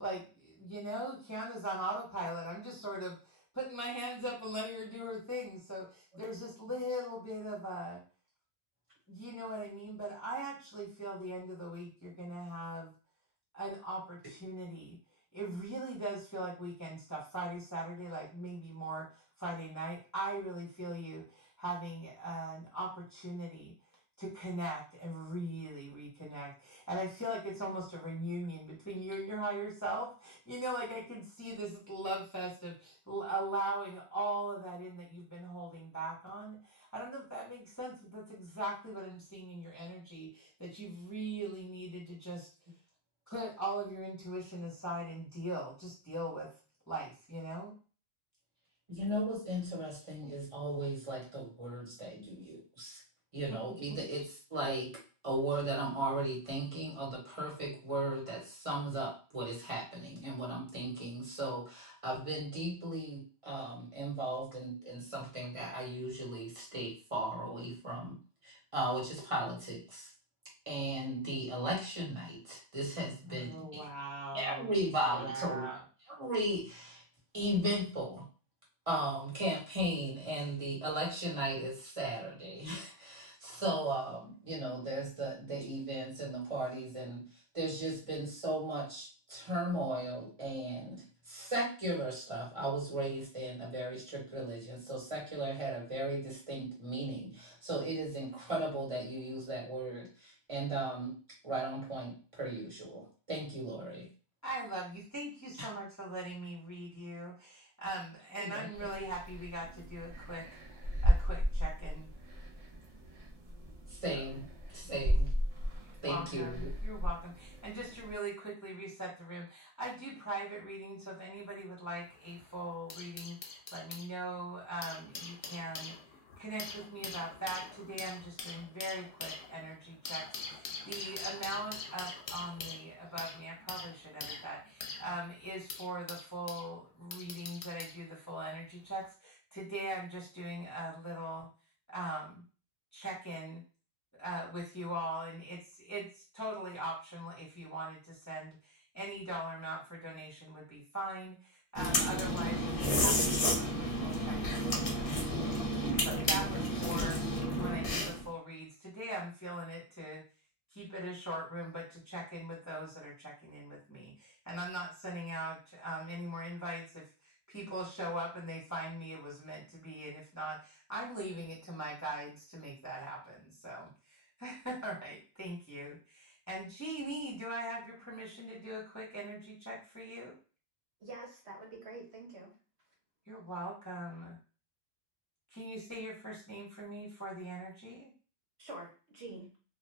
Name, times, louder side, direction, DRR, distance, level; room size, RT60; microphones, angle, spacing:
voice 1, 0.0-8.0 9.1-12.9 13.5-15.0 15.3-23.7 24.2-42.5 43.3-46.5 46.9-47.7 73.3-74.7 75.0-75.8 104.4-110.5 111.0-112.1 114.1-114.2 114.8-114.9 115.8-125.9 126.4-141.5 141.9-142.4 142.9-143.6 144.2-157.2 157.6-160.2 160.7-180.3 183.3-184.4 185.5-188.1, right 1 dB, 15° left, -6 dB, 1.0 m, -41 dB
voice 2, 48.9-53.0 53.3-54.2 54.5-54.9 55.2-70.1 70.7-73.9 74.3-75.7 76.2-77.0 77.3-78.3 78.9-87.2 87.5-101.1 101.4-104.1 105.6-105.7 108.4-108.7 113.9-114.4 114.7-115.3 116.0-116.7, right 1 dB, 30° right, -3 dB, 1.1 m, -37 dB
sound 1, 108.7-118.1, equal, 50° right, 0.4 m, -35 dB
sound 2, 122.0-124.1 124.6-136.7 137.1-138.0 138.9-139.1, left 4 dB, 70° left, 0.8 m, -44 dB
sound 3, 151.8-158.3, equal, 45° left, 0.5 m, -31 dB
voice 3, 181.0-182.5 188.6-189.5, right 2 dB, 70° right, -1 dB, 1.1 m, -47 dB
2.4 x 2.4 x 3.2 m, 0.36 s
omnidirectional pair, 1.2 m